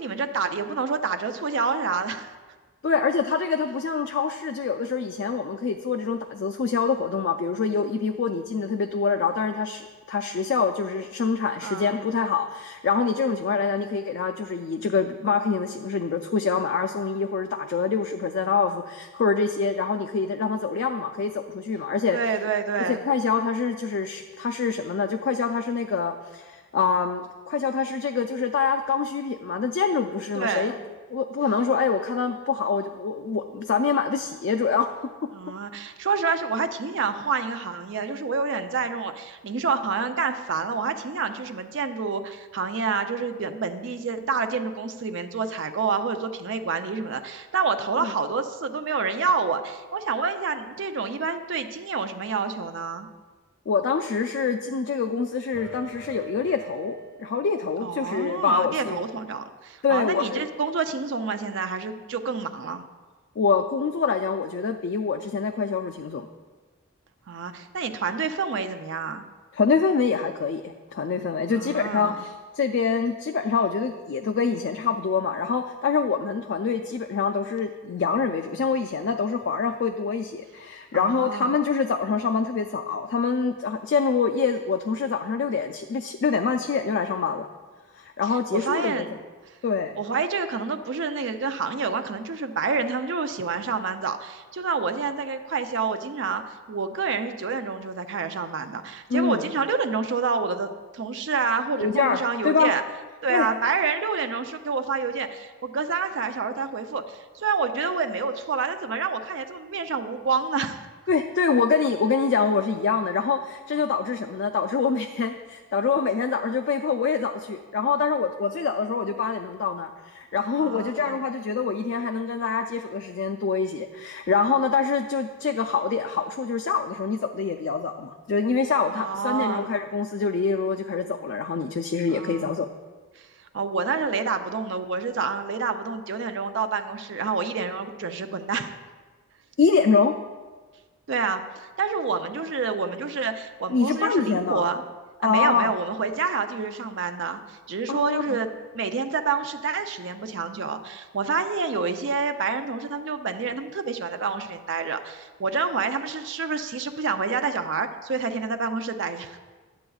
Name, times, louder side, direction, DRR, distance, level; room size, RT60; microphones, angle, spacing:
voice 1, 0.0-2.3 11.6-11.9 22.1-23.0 30.3-30.7 35.3-53.1 57.8-62.8 67.3-69.2 71.5-72.3 80.9-81.5 88.3-89.2 90.0-96.4 96.7-102.8 103.2-110.9 120.6-121.2 128.9-129.7 132.1-132.5 133.2-133.3 133.5-138.7 141.1-144.8 145.2-159.4, right 5 dB, 60° right, 8 dB, 0.5 m, -28 dB
voice 2, 2.8-22.2 22.9-30.8 31.1-34.9 48.0-48.1 53.7-59.1 59.8-60.4 63.4-66.3 69.5-87.5 88.0-89.1 89.6-90.0 99.1-99.4 101.8-102.7 103.3-103.5 111.1-132.7 139.6-140.2 143.7-144.7 145.2-145.7 147.9-148.2, left 5 dB, 55° left, 7 dB, 0.3 m, -25 dB
sound 1, 55.5-58.2, right 2 dB, 5° right, 0.8 m, -44 dB
11.0 x 7.6 x 2.3 m, 1.3 s
head